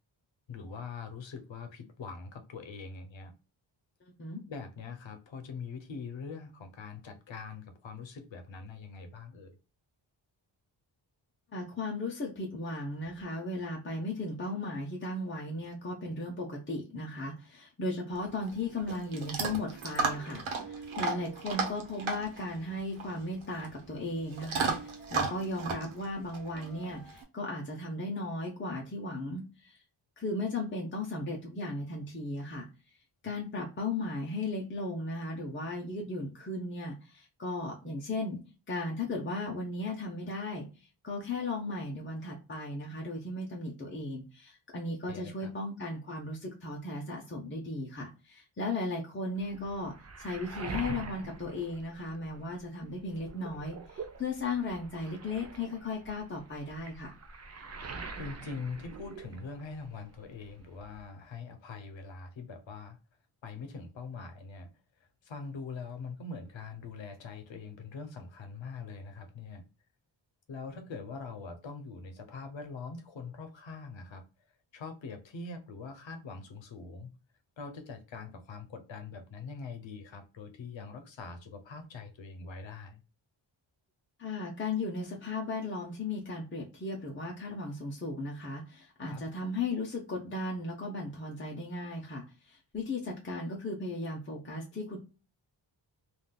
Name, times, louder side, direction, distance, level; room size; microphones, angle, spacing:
voice 1, 0.5-3.3 4.5-9.6 33.2-33.3 45.1-45.5 58.2-63.0 63.4-64.7 65.2-69.6 70.5-74.2 74.7-77.1 77.6-83.0 89.0-89.2, left 4 dB, 75° left, 0.8 m, -43 dB
voice 2, 4.1-4.4 11.5-29.8 30.2-32.7 33.2-38.4 38.7-40.7 41.0-57.1 84.2-95.0, left 2 dB, 25° left, 0.6 m, -36 dB
Chewing mastication / Dog, 18.1-27.2, right 4 dB, 85° right, 1.0 m, -36 dB
Waves surf, 49.4-52.6 52.9-59.8 60.1-61.0, right 4 dB, 35° right, 0.5 m, -44 dB
3.6 x 2.5 x 2.2 m
wide cardioid pair, 135°, 46 cm